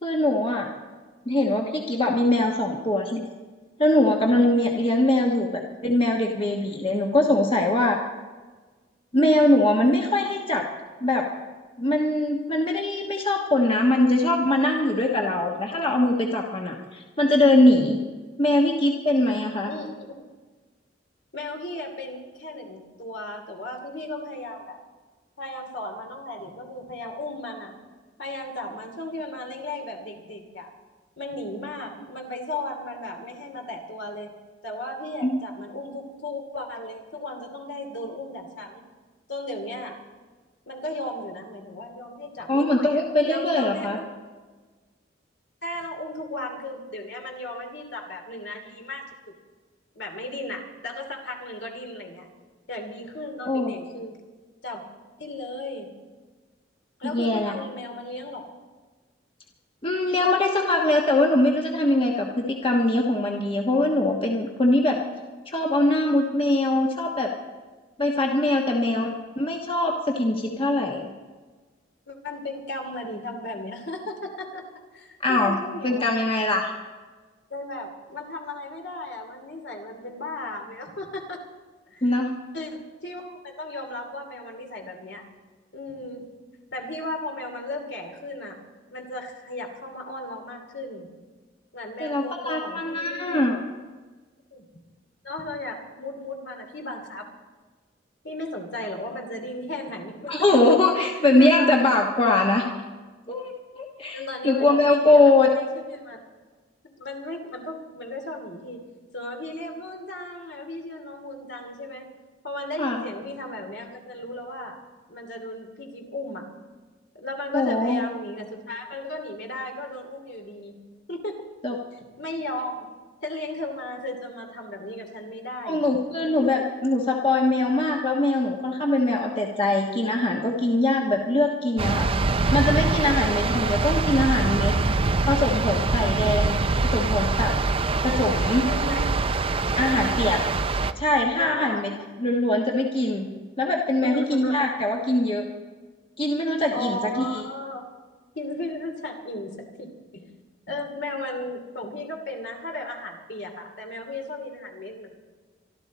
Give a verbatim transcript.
คือหนูอะเห็นว่าพี่กิฟต์อะมีแมวสองตัวใช่ไหมแล้วหนูอะกำลังเลี้ยงเลี้ยงแมวอยู่แบบเป็นแมวเด็กเบบีเลยหนูก็สงสัยว่าแมวหนูอะมันไม่ค่อยให้จับแบบมันมันไม่ได้ไม่ชอบคนนะมันจะชอบมานั่งอยู่ด้วยกับเราแต่ถ้าเราเอามือไปจับมันอะมันจะเดินหนีแมวพี่กิฟต์เป็นไหมอะคะอืมแมวพี่อะเป็นแค่หนึ่งตัวแต่ว่าคือพี่ก็พยายามแบบพยายามสอนมันตั้งแต่เด็กก็คือพยายามอุ้มมันอ่ะพยายามจับมันช่วงที่มันมาแรกๆแบบเด็กๆอ่ะมันหนีมากมันไปซ่อนมันแบบไม่ให้มาแตะตัวเลยแต่ว่าพี่อยากจับมันอุ้มทุกทุกวันเลยทุกวันจะต้องได้โดนอุ้มจากฉันจนเดี๋ยวเนี้ยมันก็ยอมอยู่นะหมายถึงว่ายอมให้จับอ๋อนิดเหมือนต้องหน่อยอ่ะอุ้มไปเรื่อยๆเหรอคะถ้าเราอุ้มทุกวันคือเดี๋ยวนี้มันยอมให้พี่จับแบบหนึ่งนาทีมากสุดๆแบบไม่ดิ้นอ่ะแล้วก็สักพักหนึ่งก็ดิ้นอะไรเงี้ยอย่างดีขึ้นตอนโอ้เด็กๆคือจับดิ้นเลยแล้วคือแย่ไม่ละ เอาแมวมาเลี้ยงหรอกอืมเลี้ยงมาได้สักพักแล้วแต่ว่าหนูไม่รู้จะทำยังไงกับพฤติกรรมนี้ของมันดีเพราะว่าหนูเป็นคนที่แบบชอบเอาหน้ามุดแมวชอบแบบไปฟัดแมวแต่แมวไม่ชอบสกินชิดเท่าไหร่มันเป็นกรรมอะดิทำแบบเนี้ย อ้าวเป็นกรรมยังไงล่ะเป็นแบบมันทำอะไรไม่ได้อ่ะมันนิสัยมันเป็นบ้าแมว เนาะคือที่ว่ามันต้องยอมรับว่าแมวมันนิสัยแบบเนี้ยอืมแต่พี่ว่าพอแมวมันเริ่มแก่ขึ้นอ่ะมันจะขยับเข้ามาอ้อนเรามากขึ้นเหมือนแมแต่เราก็วตัวโตรักมันนะเนาะเราอยากมุดมุดมันอ่ะพี่บังคับพี่ไม่สนใจหรอกว่ามันจะดิ้นแค่ไหน โอ้โหแบบนี้อาจจะบาปกว่านะตอนนี้มันหนูกลัวแมวโกรธ ไม่ใช่มันมันไม่มันก็มันก็ชอบหนีพี่สมมติว่าพี่เรียกมูนจังแล้วพี่ชื่อน้องมูนจังใช่ไหมพอมันได้ยินเสียงค่ะพี่ทำแบบเนี้ยมันจะรู้แล้วว่ามันจะโดนพี่กิฟอุ้มอ่ะแล้วมันก็โอ้จะพยายามหนีแต่สุดท้ายมันก็หนีไม่ได้ก็โดนอุ้มอยู่ดี จบ ไม่ยอมฉันเลี้ยงเธอมาเธอจะมาทำแบบนี้กับฉันไม่ได้ของหนูคือหนูแบบหนูสปอยแมวมากแล้วแมวหนูค่อนข้างเป็นแมวเอาแต่ใจกินอาหารก็กินยากแบบเลือกกินอะค่ะมันจะไม่กินอาหารเม็ดหนูจะต้องกินอาหารเม็ดผสมผงไข่แดงผสมผงสับผสมอาหารเปียกใช่ถ้าอาหารเม็ดล้วนๆจะไม่กินแล้วแบบเป็นแมวที่กินยากแต่ว่ากินเยอะกินไม่รู้จักอ๋ออิ่มสักทีกินไม่รู้จักอิ่มสักทีเออแมวมันของพี่ก็เป็นนะถ้าแบบอาหารเปียกอะแต่แมวพี่ชอบกินอาหารเม็ดเหมือน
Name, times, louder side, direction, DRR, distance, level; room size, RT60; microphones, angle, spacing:
voice 1, 0.0-0.7 1.3-3.2 3.8-8.0 9.1-10.6 11.0-11.2 11.8-18.0 18.4-19.7 35.2-35.4 42.5-44.0 53.4-53.7 57.0-57.5 59.8-65.0 65.5-67.3 68.0-71.1 75.2-75.6 75.8-76.7 82.0-82.3 92.0-93.5 100.3-102.7 103.3-105.5 112.8-113.0 117.5-118.0 121.6-121.8 125.6-132.1 132.5-134.7 135.2-136.6 136.9-137.5 138.0-138.6 139.8-140.4 141.0-141.9 142.2-143.3 143.6-145.4 146.2-147.4, left 2 dB, 30° left, 0 dB, 1.2 m, -22 dB
voice 2, 5.0-5.5 19.7-20.3 21.3-24.8 25.4-27.7 28.2-30.7 31.2-34.3 34.6-38.9 39.3-40.0 40.7-44.1 45.6-49.3 49.9-52.3 52.7-54.2 54.6-54.9 55.2-55.9 57.0-58.5 68.8-68.9 72.1-74.6 74.9-76.3 77.5-81.4 81.9-82.2 82.5-85.2 85.7-86.3 86.7-88.6 88.9-91.1 91.7-93.6 94.5-94.6 95.2-97.3 98.2-100.4 101.4-101.8 104.1-106.2 107.0-108.8 109.1-112.1 112.4-114.7 115.1-116.4 117.1-120.7 121.1-121.4 122.2-122.8 123.2-125.8 126.2-126.5 138.7-139.1 141.4-142.1 144.0-144.7 146.7-147.9 148.3-150.3 150.7-155.2, left 2 dB, 65° left, 3 dB, 2.7 m, -35 dB
sound 1, 131.8-140.9, right 3 dB, 30° right, 0.6 m, -24 dB
25.0 x 12.5 x 4.2 m, 1.4 s
head